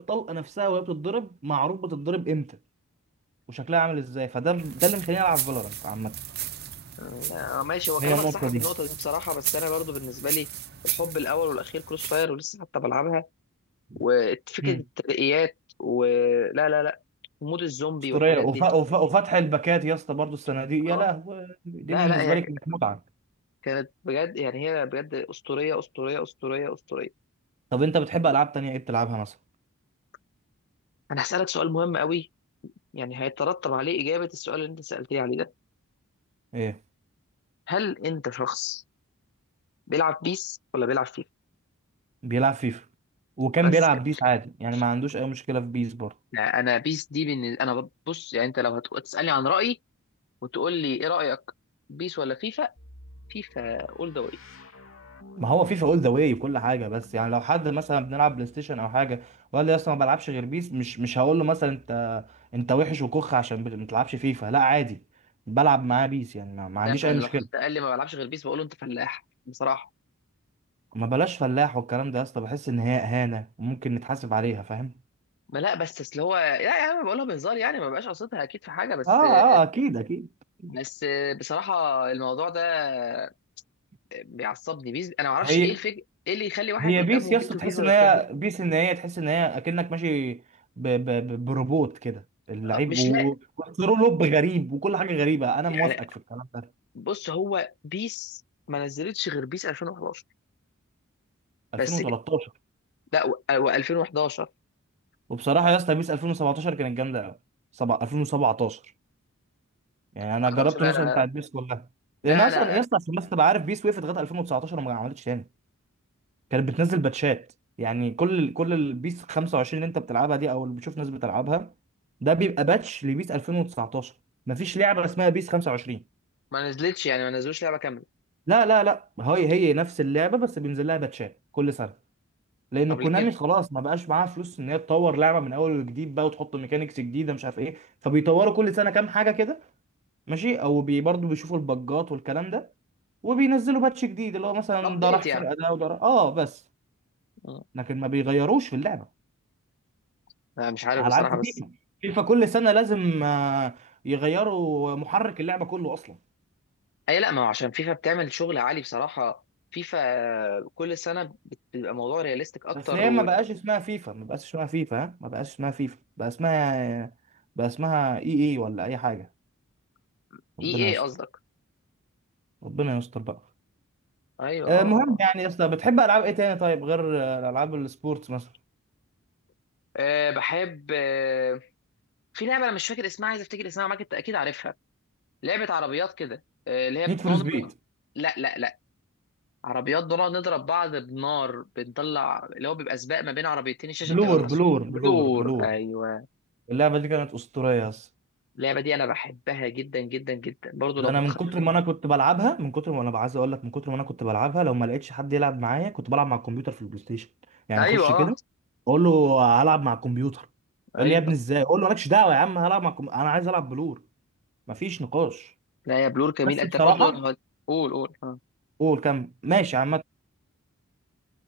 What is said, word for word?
الطلقه نفسها وهي بتتضرب معروف بتتضرب امتى وشكلها عامل ازاي، فده ده اللي مخليني العب فالورانت عامه. آه ماشي، هو كلامك صح في النقطه دي بصراحه، بس انا برضو بالنسبه لي الحب الاول والاخير كروس فاير، ولسه حتى بلعبها. وفكره الترقيات ولا لا لا مود الزومبي وف... وف... وفتح الباكات يا اسطى برضه السنه دي، يا لهوي دي لا بالنسبه لي كانت متعه، كانت بجد يعني، هي بجد اسطوريه اسطوريه اسطوريه اسطوريه. طب انت بتحب العاب تانية ايه بتلعبها مثلا؟ انا هسالك سؤال مهم قوي، يعني هيترتب عليه اجابه السؤال اللي انت سالتني عليه ده. ايه؟ هل انت شخص بيلعب بيس ولا بيلعب فيفا؟ بيلعب فيفا، وكان بيلعب بيس عادي يعني، ما عندوش اي مشكله في بيس برضه. لا انا بيس دي بالنسبه انا بص يعني، انت لو هتسالني عن رايي وتقول لي ايه رايك بيس ولا فيفا، فيفا اول ذا واي. ما هو فيفا اول ذا واي وكل حاجه، بس يعني لو حد مثلا بنلعب بلاي ستيشن او حاجه وقال لي اصلا ما بلعبش غير بيس، مش مش هقول له مثلا انت انت وحش وكخ عشان ما بتلعبش فيفا، لا عادي بلعب معاه بيس يعني، ما, ما عنديش اي مشكله. انت قال لي ما بلعبش غير بيس بقول له انت فلاح بصراحه. ما بلاش فلاح والكلام ده يا اسطى، بحس ان هي اهانه وممكن نتحاسب عليها، فاهم؟ ما لا بس اصل هو لا يعني بقولها بهزار يعني، ما بقاش قصدها اكيد في حاجه، بس اه اه اكيد اكيد بس بصراحه الموضوع ده بيعصبني. بيس انا ما اعرفش ايه الفكره، ايه اللي يخلي واحد هي بيس يا اسطى تحس ان هي بيس ان هي تحس ان هي اكنك ماشي ب... ب... بروبوت كده اللعيب و... واختاروا لوب غريب وكل حاجه غريبه. انا موافقك يعني في الكلام ده. بص هو بيس ما نزلتش غير بيس ألفين وحداشر ألفين وتلتاشر لا و ألفين وحداشر، وبصراحه يا اسطى بيس ألفين وسبعتاشر كانت جامده قوي. سبعة ألفين وسبعتاشر يعني انا جربت النسخه بتاعت بيس كلها. لان اصلا يا اسطى عشان بس تبقى عارف بيس وقفت لغايه ألفين وتسعتاشر وما عملتش تاني، كانت بتنزل باتشات يعني. كل كل البيس خمسة وعشرين اللي انت بتلعبها دي او اللي بتشوف ناس بتلعبها ده بيبقى باتش لبيس ألفين وتسعتاشر. مفيش لعبه اسمها بيس خمسة وعشرين، ما نزلتش يعني، ما نزلوش لعبه كامله. لا لا لا هي هي نفس اللعبه بس بينزل لها باتشات كل سنه، لان كونامي خلاص ما بقاش معاها فلوس ان هي تطور لعبه من اول وجديد بقى وتحط ميكانيكس جديده مش عارف ايه، فبيطوروا كل سنه كام حاجه كده ماشي، او بي برضه بيشوفوا البجات والكلام ده وبينزلوا باتش جديد اللي هو مثلا ده راح يعني. ده وده اه بس لكن ما بيغيروش في اللعبه. انا مش عارف بصراحه، بس فيفا كل سنه لازم يغيروا محرك اللعبه كله اصلا. اي لا ما هو عشان فيفا بتعمل شغل عالي بصراحه. فيفا كل سنه بتبقى موضوع رياليستيك اكتر، بس هي ما بقاش اسمها فيفا، ما بقاش اسمها فيفا ها ما بقاش اسمها فيفا بقى اسمها بقى اسمها اي اي ولا اي حاجه. اي اي قصدك؟ ربنا يستر بقى. ايوه المهم يعني يا اسطى بتحب العاب ايه تاني طيب غير العاب السبورتس مثلا؟ أه بحب أه في لعبه انا مش فاكر اسمها، عايز افتكر اسمها معاك، انت اكيد عارفها. لعبه عربيات كده أه اللي هي نيد فور سبيد. لا لا لا عربيات بنقعد نضرب بعض بنار، بنطلع اللي هو بيبقى سباق ما بين عربيتين، الشاشه بلور بلور, بلور بلور ايوه اللعبه دي كانت اسطوريه اصلا. اللعبه دي انا بحبها جدا جدا جدا برضو. انا من كتر ما انا كنت بلعبها من كتر ما انا عايز اقول لك من كتر ما انا كنت بلعبها لو ما لقيتش حد يلعب معايا كنت بلعب مع الكمبيوتر في البلاي ستيشن يعني. أيوة. اخش كده اقول له هلعب مع الكمبيوتر، قال لي يا ابني ازاي؟ اقول له مالكش دعوه يا عم هلعب مع الكم... انا عايز العب بلور، مفيش نقاش. لا يا بلور كمين انت برضه. قول قول ها قول كم ماشي عامه.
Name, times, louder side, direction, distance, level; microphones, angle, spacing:
voice 1, 0.0-2.5 3.5-6.2 8.0-8.7 13.9-14.0 14.6-14.8 18.1-23.0 27.7-29.3 36.5-36.8 42.2-42.8 43.4-46.1 55.4-59.3 59.5-62.2 62.5-65.0 65.5-67.5 70.9-74.9 79.1-80.3 80.6-80.8 85.4-85.8 86.8-90.4 90.8-92.2 92.5-93.3 93.8-95.9 96.3-96.7 101.9-102.5 105.3-107.4 107.8-108.8 110.2-111.8 112.2-115.4 116.5-117.5 117.8-121.7 122.2-124.1 124.5-126.0 128.5-131.9 132.7-139.6 140.3-142.7 143.2-146.6 147.7-149.1 151.0-151.5 152.0-153.8 154.0-156.2 162.7-167.1 167.6-169.3 170.6-170.9 172.6-173.4 174.7-178.5 187.1-187.7 194.1-195.7 196.7-198.0 201.0-207.3 207.7-208.3 208.9-210.4 211.0-214.0 214.7-215.5 216.6-217.2 218.8-220.0, right 4 dB, 30° right, 0.4 m, -24 dB
sound 1, 4.6-12.2, right 14 dB, 50° right, 0.8 m, -33 dB
voice 2, 7.0-10.5 10.8-13.3 14.0-15.5 15.8-17.0 17.4-18.6 20.9-21.1 21.9-22.4 23.6-27.1 28.3-28.4 31.1-32.3 32.9-35.5 37.7-38.8 39.9-41.2 43.6-43.7 46.3-49.8 50.5-51.4 51.9-52.7 53.3-54.4 66.9-69.2 69.5-69.9 75.5-79.6 80.7-83.3 84.1-85.9 86.3-88.1 92.7-93.3 95.7-96.0 96.9-98.4 98.7-100.2 101.8-102.1 103.1-104.5 110.5-111.3 112.2-112.8 126.5-128.0 132.9-133.3 144.8-145.4 147.4-147.6 150.6-151.4 157.1-159.4 159.7-161.4 161.7-163.3 170.6-171.3 174.4-175.1 179.9-181.7 182.3-184.7 185.4-186.4 186.7-187.7 188.2-188.8 189.6-194.5 194.9-196.3 198.6-201.4 207.8-208.3 210.9-211.3 215.9-217.3 217.7-218.4, left 6 dB, 50° left, 0.4 m, -27 dB
sound 2, 52.8-62.6 63.6-64.6, left 2 dB, 70° left, 3.3 m, -53 dB
head